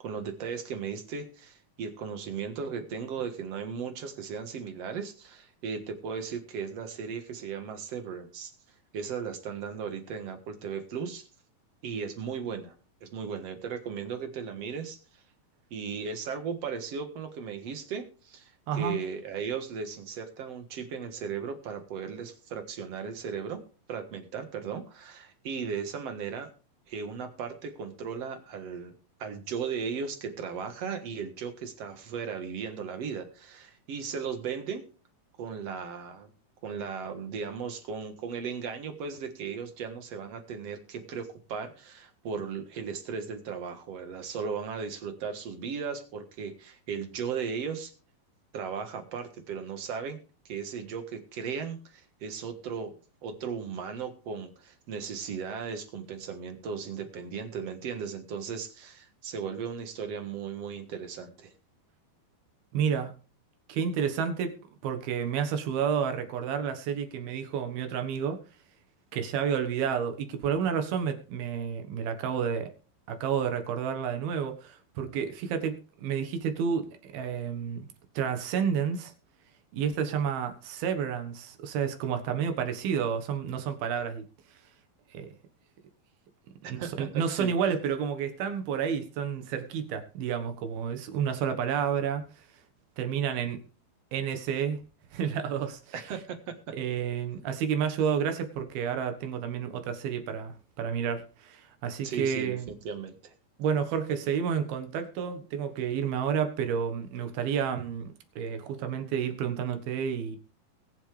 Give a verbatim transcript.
con los detalles que me diste y el conocimiento que tengo de que no hay muchas que sean similares, eh, te puedo decir que es la serie que se llama Severance. Esa la están dando ahorita en Apple T V Plus y es muy buena, es muy buena. Yo te recomiendo que te la mires y es algo parecido con lo que me dijiste, Ajá. que a ellos les insertan un chip en el cerebro para poderles fraccionar el cerebro, fragmentar, perdón, y de esa manera eh, una parte controla al, al yo de ellos que trabaja y el yo que está afuera viviendo la vida. Y se los venden con la... con la, digamos, con, con el engaño, pues, de que ellos ya no se van a tener que preocupar por el estrés del trabajo, ¿verdad? Solo van a disfrutar sus vidas porque el yo de ellos trabaja aparte, pero no saben que ese yo que crean es otro, otro humano con necesidades, con pensamientos independientes, ¿me entiendes? Entonces, se vuelve una historia muy, muy interesante. Mira, qué interesante, porque me has ayudado a recordar la serie que me dijo mi otro amigo, que ya había olvidado, y que por alguna razón me, me, me la acabo de, acabo de recordarla de nuevo, porque fíjate, me dijiste tú eh, Transcendence, y esta se llama Severance, o sea, es como hasta medio parecido, son, no son palabras, eh, no, son, no son iguales, pero como que están por ahí, están cerquita, digamos, como es una sola palabra, terminan en N S, la dos. Eh, así que me ha ayudado, gracias, porque ahora tengo también otra serie para, para mirar. Así sí, que, sí, definitivamente. Bueno, Jorge, seguimos en contacto. Tengo que irme ahora, pero me gustaría eh, justamente ir preguntándote y,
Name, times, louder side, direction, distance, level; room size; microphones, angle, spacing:
voice 1, 0.0-8.5 8.9-11.3 11.8-12.7 13.0-15.0 15.7-23.6 23.9-26.5 26.9-28.9 29.2-34.8 35.4-36.3 36.6-47.9 48.5-50.2 50.5-53.0 53.2-61.5 86.6-87.5 95.9-96.8 102.0-103.3, right 6 dB, 55° right, 2.1 m, -36 dB
voice 2, 18.7-19.0 62.7-63.1 63.7-64.6 64.8-68.4 69.1-72.7 73.1-77.9 78.1-79.1 79.7-84.2 85.1-85.3 86.7-92.4 93.0-93.6 94.1-94.8 95.1-96.1 96.7-102.7 103.6-110.4, right 7 dB, 80° right, 3.3 m, -30 dB
22.0 x 7.4 x 3.4 m
omnidirectional pair, 4.3 m